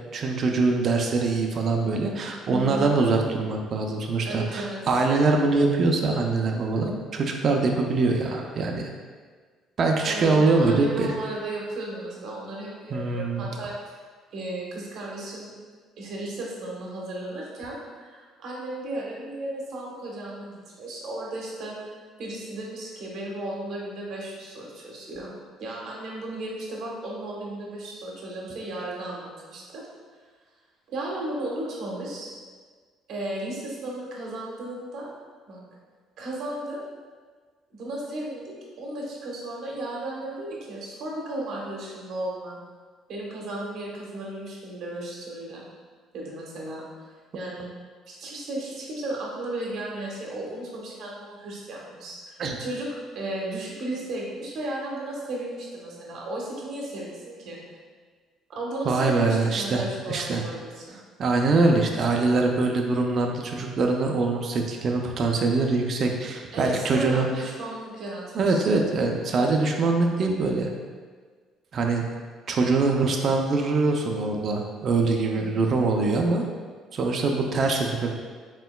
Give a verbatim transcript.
Çünkü çocuğun dersleri iyi falan böyle. Onlardan da uzak durmak lazım sonuçta. Evet, evet. Aileler bunu yapıyorsa anneler babalar çocuklar da yapabiliyor ya. Yani ben küçükken oluyor muydu? Be Benim arada yapıyordu mesela, onları hep yapıyorum. Hımm. Hatta, eee, kız kardeşim, işte, lise sınavına hazırlanırken annem bir ara bir yere sağlık ocağına gitmiş. Orada, işte, birisi demiş ki, "Benim oğlum da günde beş yüz soru çözüyor." Ya, annem bunu gelip, işte, "Bak, onun oğlu günde beş yüz soru çözüyormuş." diye yarına anlatmıştı. Yaren bunu unutmamış. Eee, lise sınavını kazandığında bak, kazandı, buna sevindik. on dakika sonra Yaren anneme dedi ki, "Sor bakalım arkadaşının oğluna, benim kazandığım yeri kazanabilmiş mi günde beş yüz soruyla?" dedi mesela. Yani hiç kimse hiç kimsenin aklına bile gelmeyen şeyi o unutmamış, kendine onu hırs yapmış. Çocuk, eee, düşük bir liseye gitmiş ve Yaren buna sevinmişti mesela. Oysa ki niye sevinsin ki? Ama bunu Vay be, sevmişti işte, kendi yaşında olan işte. olmadığı için. Aynen öyle işte. Aileler böyle durumlarda çocuklarını olumsuz etkileme potansiyelleri yüksek. Evet, Belki çocuğunu sonradan düşmanlık evet, yaratmış. evet, yani sadece düşmanlık değil böyle. Hani çocuğunu hırslandırıyorsun orada. Öyle gibi bir durum oluyor ama sonuçta bu ters tepe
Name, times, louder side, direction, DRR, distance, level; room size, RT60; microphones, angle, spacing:
voice 1, 0.1-8.9 9.8-11.1 12.9-13.5 52.4-52.6 58.9-59.8 60.1-60.4 61.2-67.3 68.4-70.7 71.7-72.0 72.5-76.4 76.9-78.1, right 3 dB, 40° right, 2 dB, 0.4 m, -23 dB
voice 2, 2.5-2.9 4.2-5.0 10.0-13.9 14.3-15.5 16.0-21.7 22.2-29.8 30.9-32.3 33.1-35.1 35.5-35.6 36.2-36.8 37.7-42.6 43.1-45.6 46.1-46.9 47.3-47.7 48.1-57.6 58.5-61.0 66.5-68.7 75.3-75.8, right 1 dB, 60° right, -3 dB, 1.0 m, -34 dB
4.3 x 3.8 x 2.2 m, 1.5 s
cardioid pair, 135°, 0 cm